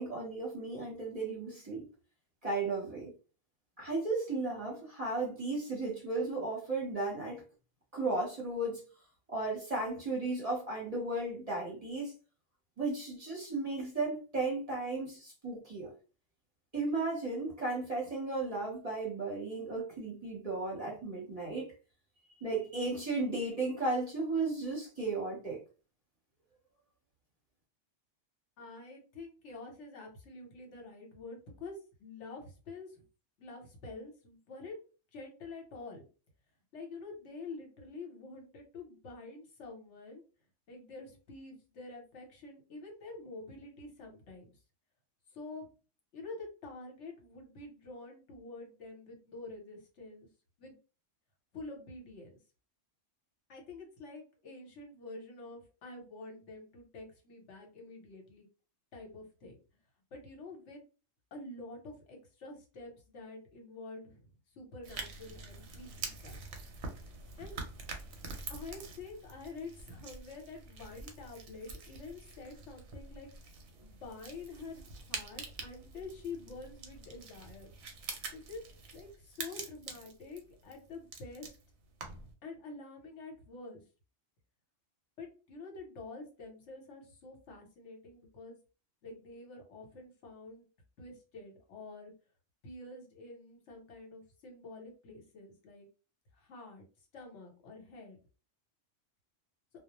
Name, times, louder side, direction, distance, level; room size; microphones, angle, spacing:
voice 1, 0.0-1.9 2.4-3.1 3.8-7.4 7.9-8.8 9.3-12.1 12.8-15.9 16.7-21.7 22.4-25.6, right 3 dB, 35° right, 0.8 m, -35 dB
voice 2, 28.6-33.0 33.4-34.9 35.1-36.1 36.7-40.2 40.7-44.5 45.3-45.7 46.1-50.3 50.6-50.8 51.5-52.3 53.5-58.5 58.9-59.6 60.1-60.8 61.3-64.3 64.5-66.4 67.4-67.6 68.5-73.3 73.6-77.7 78.3-78.6 78.9-81.5 82.4-83.8 85.2-88.6 89.0-90.6 91.0-92.1 92.6-95.9 96.4-96.9 97.1-98.2, left 3 dB, 70° left, 1.0 m, -47 dB
sound 1, 64.8-82.3, right 4 dB, 65° right, 0.8 m, -46 dB
2.2 x 2.0 x 2.9 m
omnidirectional pair, 1.3 m